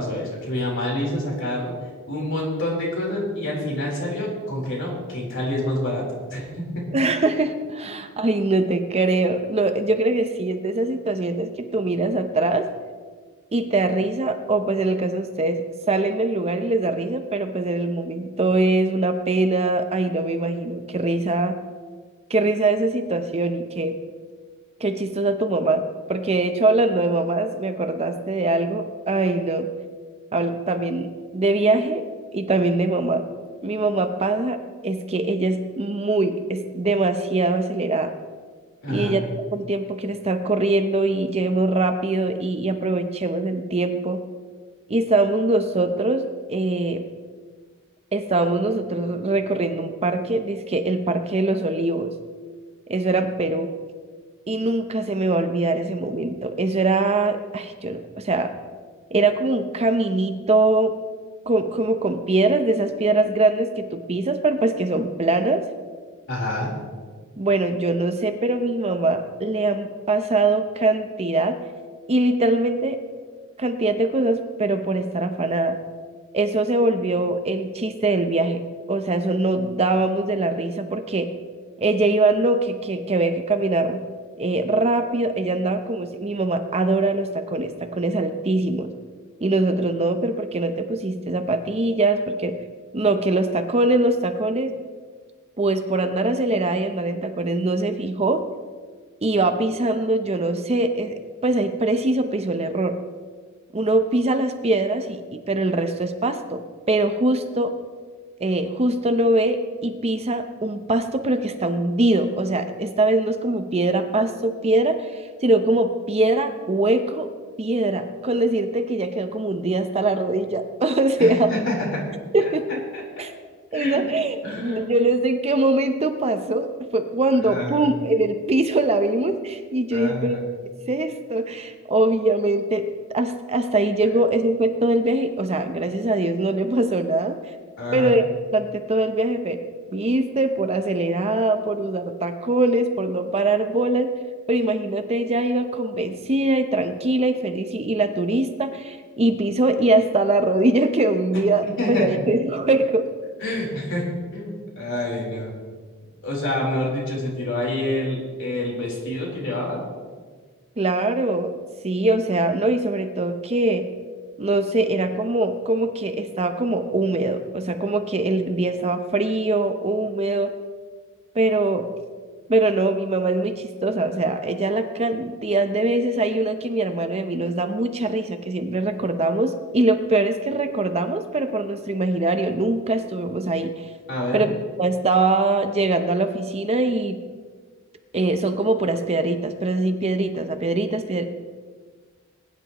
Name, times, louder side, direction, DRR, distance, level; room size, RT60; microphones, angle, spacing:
voice 1, 0.0-1.7 2.1-6.8 38.8-39.2 66.3-66.7 121.2-122.0 122.9-123.0 123.7-124.0 124.4-124.9 127.4-127.9 129.9-130.4 137.8-138.1 151.8-152.2 153.4-155.5 156.2-159.8 184.1-184.4, left 1 dB, 65° left, -3 dB, 4.0 m, -27 dB
voice 2, 6.9-12.7 13.5-21.6 22.3-24.0 24.8-25.8 26.1-29.7 30.3-32.1 32.3-33.2 33.6-38.1 38.9-39.2 39.5-44.2 44.9-47.0 48.1-52.1 52.9-53.7 54.5-58.5 59.1-61.0 61.5-65.6 67.4-71.6 72.1-73.0 73.6-75.8 76.3-78.6 78.9-81.3 81.8-84.0 84.4-88.9 89.4-92.6 92.9-94.7 95.6-98.4 99.2-103.0 103.7-107.7 108.4-117.3 117.6-121.5 122.3-122.8 123.2-123.3 123.7-130.4 130.9-132.9 133.1-137.4 137.9-138.2 138.5-139.6 139.9-144.1 144.5-153.1 160.8-161.5 161.8-163.9 164.4-170.5 171.3-171.9 172.5-183.8 184.3-184.5 184.8-187.2 188.1-191.2, right 2 dB, 30° right, 8 dB, 0.7 m, -22 dB
21.0 x 10.5 x 3.0 m, 1.5 s
head